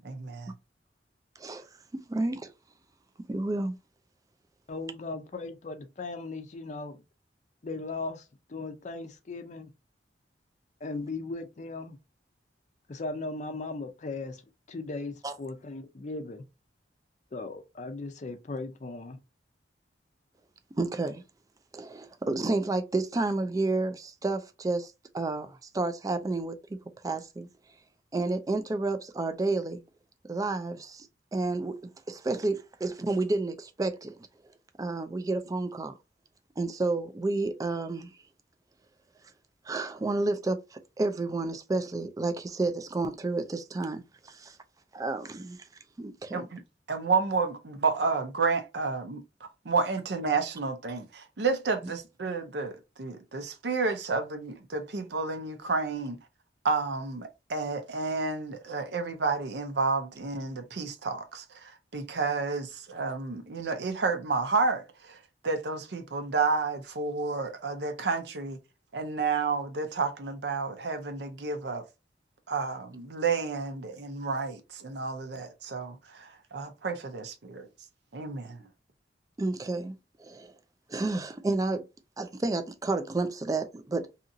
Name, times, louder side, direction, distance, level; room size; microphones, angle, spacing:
voice 1, 0.0-0.5 46.3-46.6 46.9-49.2 49.6-56.2 56.6-68.6 68.9-71.9 72.5-77.7 78.1-78.6, right 4 dB, 70° right, 0.6 m, -30 dB
voice 2, 1.9-2.5 3.3-3.7 15.2-15.3 20.8-21.2 21.7-26.8 27.0-27.5 28.1-29.8 30.3-31.1 31.3-34.2 34.8-35.9 36.6-38.1 39.7-44.6 44.9-45.7 46.0-46.4 79.4-80.6 80.9-81.9 82.2-84.1, right 2 dB, 20° right, 0.3 m, -30 dB
voice 3, 4.7-7.0 7.6-9.7 10.8-12.0 12.9-14.4 14.7-16.5 17.3-19.2, left 3 dB, 40° left, 0.5 m, -37 dB
2.8 x 2.5 x 2.6 m
head